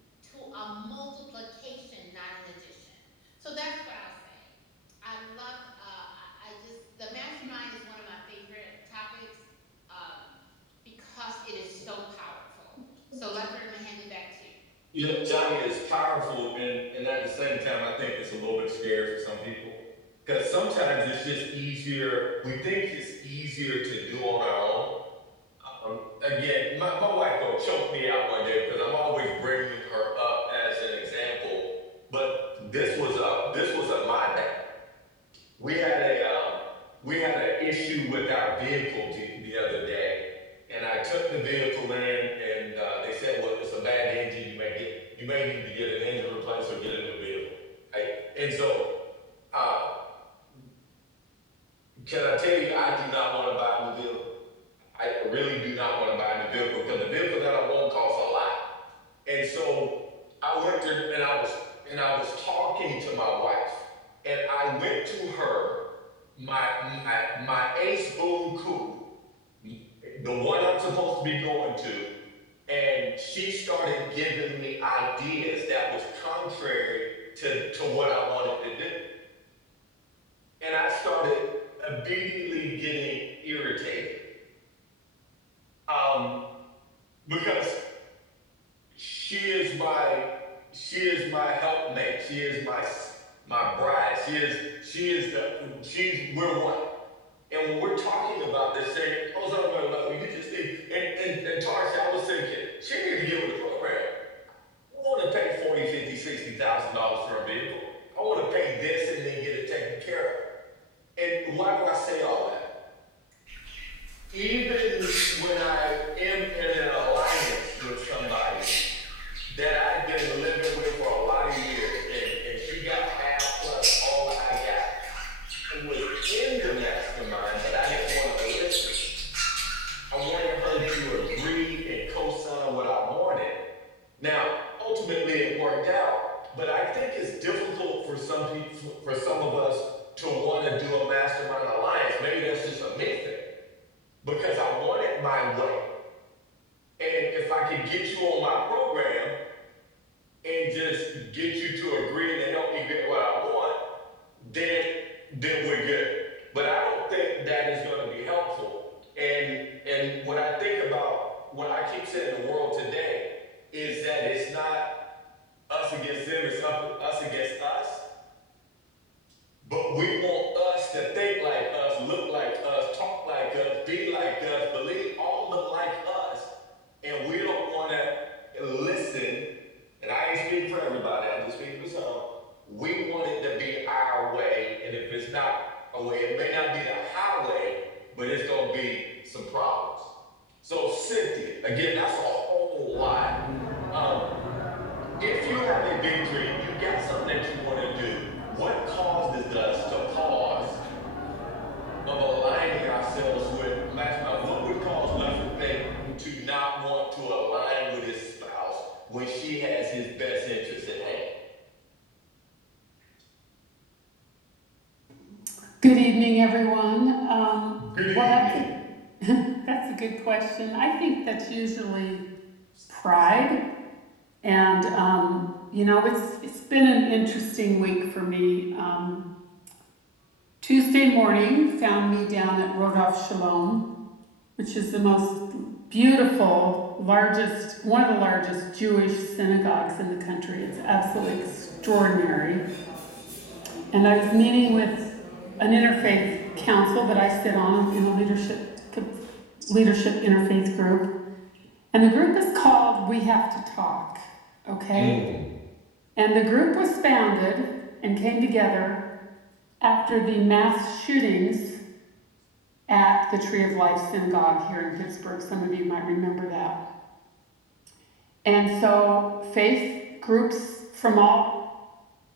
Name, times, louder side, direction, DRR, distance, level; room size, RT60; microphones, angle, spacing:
voice 1, 0.2-3.0 3.4-4.5 5.0-9.3 9.9-10.3 10.8-12.8 13.1-14.5, equal, 5° left, -6 dB, 1.0 m, -43 dB
voice 2, 14.9-19.7 20.3-24.9 25.8-31.6 32.1-32.3 32.6-34.5 35.6-36.6 37.0-40.2 40.7-44.9 45.2-47.4 47.9-48.0 48.3-48.8 49.5-49.9 50.5-50.6 52.1-54.1 54.9-58.5 59.3-59.9 60.4-61.5 61.8-63.6 64.2-65.7 66.4-69.0 69.6-69.7 70.0-72.1 72.7-77.0 77.4-78.9 80.6-81.4 81.8-84.1 85.9-86.4 87.3-87.7 89.0-90.2 90.7-93.1 93.4-96.8 97.5-104.0 104.9-107.8 108.1-110.4 111.2-112.6 114.3-118.7 119.6-124.9 125.7-128.9 130.1-133.5 134.2-134.5 134.8-136.2 136.5-139.8 140.2-143.4 144.2-145.8 147.0-149.3 150.4-153.7 154.4-154.9 155.3-156.1 156.5-158.7 159.2-161.2 161.5-163.2 163.7-164.8 165.7-166.7 167.0-168.0 169.7-176.4 177.0-178.1 178.5-179.4 180.0-182.2 182.7-185.5 185.9-187.7 188.2-189.9 190.6-193.3 193.9-194.2 195.2-198.2 198.5-200.8 202.1-205.8 206.2-208.8 209.1-211.2 217.9-218.5 254.9-255.4, left 1 dB, 65° right, -6 dB, 1.2 m, -28 dB
sound 1, 113.5-132.2, right 2 dB, 85° right, 0.6 m, -33 dB
sound 2, 192.9-206.1, left 2 dB, 70° left, 0.5 m, -35 dB
voice 3, 215.8-217.8 218.2-218.6 219.2-222.2 222.9-223.6 224.4-225.4 225.7-226.2 226.7-229.2 230.6-233.8 234.6-242.7 243.9-244.9 245.6-246.3 246.6-248.6 248.9-249.1 249.6-251.0 251.9-254.3 254.6-255.2 256.2-257.7 258.0-259.0 259.8-261.8 262.9-266.7 268.4-269.8 270.2-271.5, right 3 dB, 35° right, 1 dB, 0.4 m, -22 dB
sound 3, 240.6-249.3, equal, 20° right, 1.4 m, -41 dB
4.8 x 2.4 x 2.7 m, 1.1 s
head